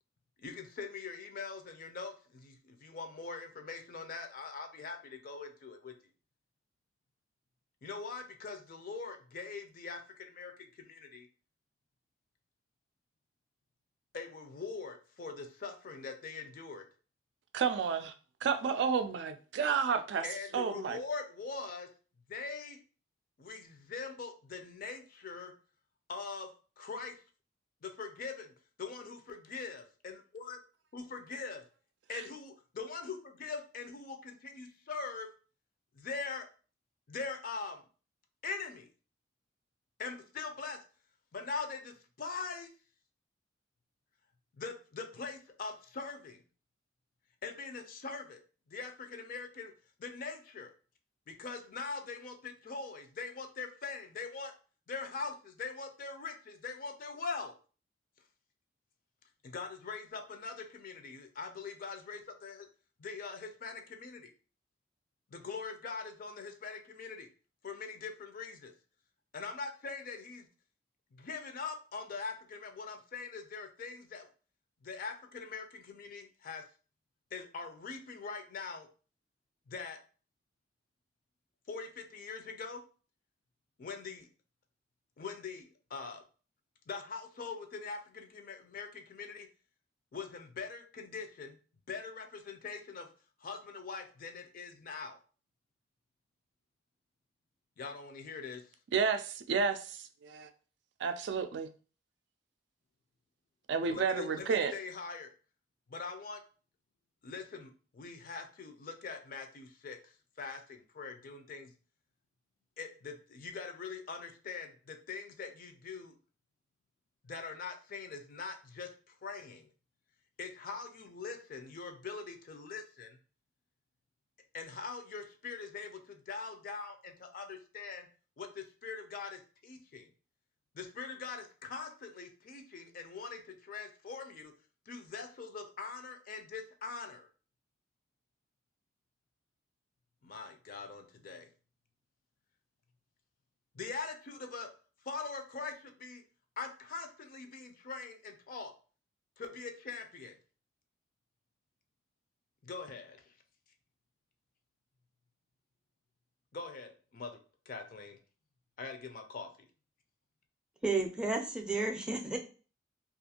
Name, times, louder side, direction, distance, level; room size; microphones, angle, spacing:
voice 1, 0.4-5.9 7.8-10.5 10.8-11.3 14.1-16.9 20.2-21.9 22.3-22.8 23.4-25.5 26.1-26.5 26.8-27.2 27.8-28.5 28.8-30.6 30.9-31.6 32.1-35.3 36.0-36.5 37.1-37.8 38.4-38.9 40.0-40.8 41.3-42.7 44.6-46.4 47.4-48.4 48.7-49.7 50.0-50.7 51.3-54.5 54.9-57.5 59.4-62.7 63.0-64.3 65.3-67.3 67.6-68.7 69.3-70.5 71.1-74.3 74.8-76.6 77.3-78.9 79.7-80.0 81.7-82.8 83.8-84.3 85.2-86.2 86.9-89.5 90.1-91.6 91.9-93.1 93.4-95.2 97.8-98.6 103.8-105.3 105.9-106.4 107.2-110.1 110.4-111.7 112.8-116.1 117.3-119.7 120.4-123.2 124.5-128.1 128.4-130.1 130.7-134.5 134.9-137.3 140.2-141.5 143.7-144.7 145.1-146.2 146.6-148.7 149.4-150.3 152.6-153.2 156.5-157.3 157.7-158.2 158.8-159.5, left 4 dB, 50° left, 0.4 m, -42 dB
voice 2, 17.5-18.1 18.4-20.3 20.5-21.0 32.1-32.2 98.9-100.5 101.0-101.7 103.7-104.7, right 6 dB, 70° right, 0.3 m, -31 dB
voice 3, 160.8-162.4, right 3 dB, 5° right, 0.4 m, -32 dB
2.5 x 2.4 x 2.8 m
head